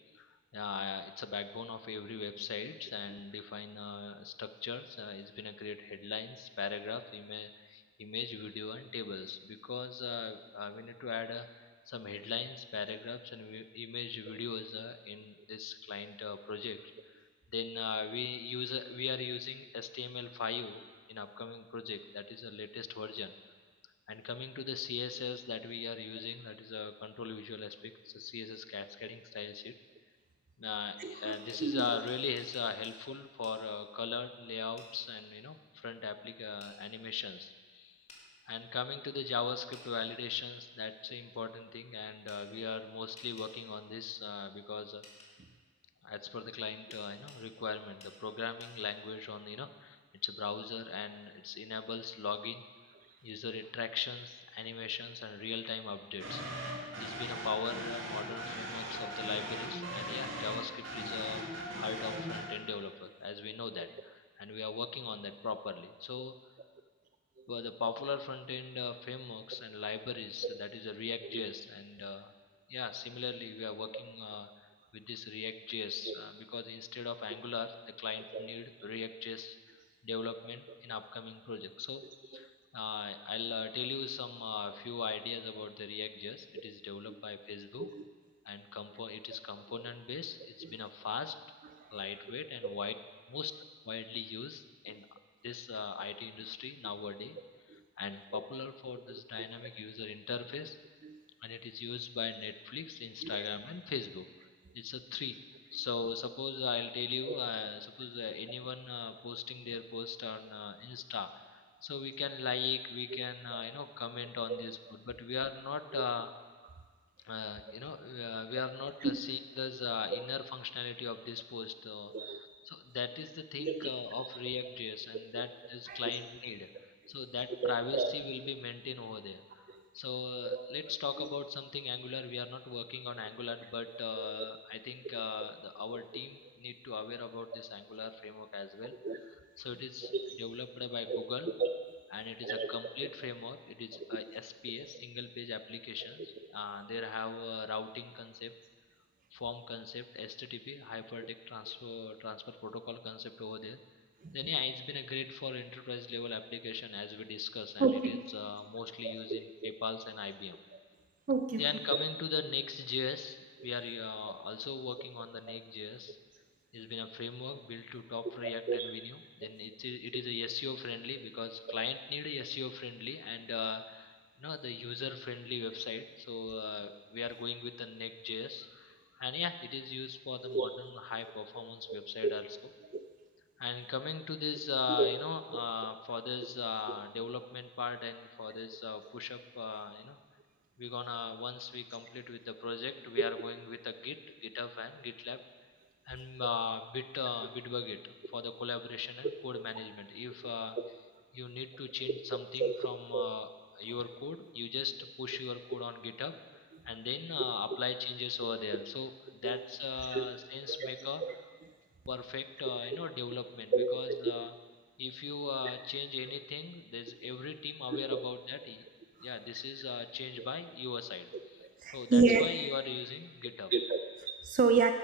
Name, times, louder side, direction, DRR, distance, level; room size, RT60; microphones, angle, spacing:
voice 1, 0.5-11.5 11.9-16.9 17.5-20.8 21.1-23.3 24.1-29.7 30.6-38.0 38.5-45.0 46.0-52.6 53.2-56.4 57.0-61.5 61.8-66.4 67.5-72.3 72.7-74.5 74.9-79.6 80.0-87.9 88.5-91.3 91.9-92.9 93.3-93.5 93.8-95.1 95.4-97.4 98.0-100.8 101.4-104.3 104.7-105.4 105.7-116.3 117.2-126.7 127.1-129.6 129.9-138.9 139.6-140.1 140.4-141.5 142.1-148.5 149.3-153.8 154.3-160.6 161.6-166.2 166.7-182.5 183.6-190.2 190.8-195.4 196.1-200.8 201.3-206.4 206.8-211.2 212.1-214.5 215.0-218.9 219.2-223.7, left 6 dB, 85° left, 12 dB, 0.6 m, -40 dB
voice 2, 31.0-31.9 62.1-62.2 67.4-67.5 71.3-71.4 72.0-72.1 76.0-76.1 78.3-78.5 87.8-88.0 90.6-90.7 99.1-99.2 101.0-101.2 103.2-103.4 107.2-107.3 115.9-116.0 119.0-119.1 122.1-122.4 123.6-123.9 124.2-124.3 125.3-125.4 125.9-126.1 127.6-128.1 129.7-129.8 130.4-130.6 131.2-131.3 134.2-134.3 139.0-139.2 140.0-140.4 141.1-141.2 141.6-141.7 142.4-142.7 154.2-154.3 157.8-158.2 159.0-159.7 161.3-161.6 161.9-162.0 168.7-168.9 180.4-180.7 182.2-182.3 182.9-183.0 185.0-185.1 199.5-199.6 202.6-202.8 203.1-203.2 209.4-209.7 210.1-210.2 210.7-210.9 211.2-211.3 213.7-214.4 217.9-218.2 220.4-220.5 221.6-222.5 223.7-224.9, right 4 dB, 45° right, 7 dB, 0.4 m, -31 dB
sound 1, 31.3-33.0 33.4-33.6 34.8-34.9 36.6-36.7 38.1-38.2 39.7-39.9 42.3-42.4 43.2-43.5 45.0-45.3 46.9-47.4 48.0-48.2 48.6-48.7, left 2 dB, 35° left, 2.0 m, -55 dB
sound 2, 56.2-62.5, right 1 dB, 70° right, 2.2 m, -40 dB
11.5 x 8.6 x 5.5 m, 1.5 s
head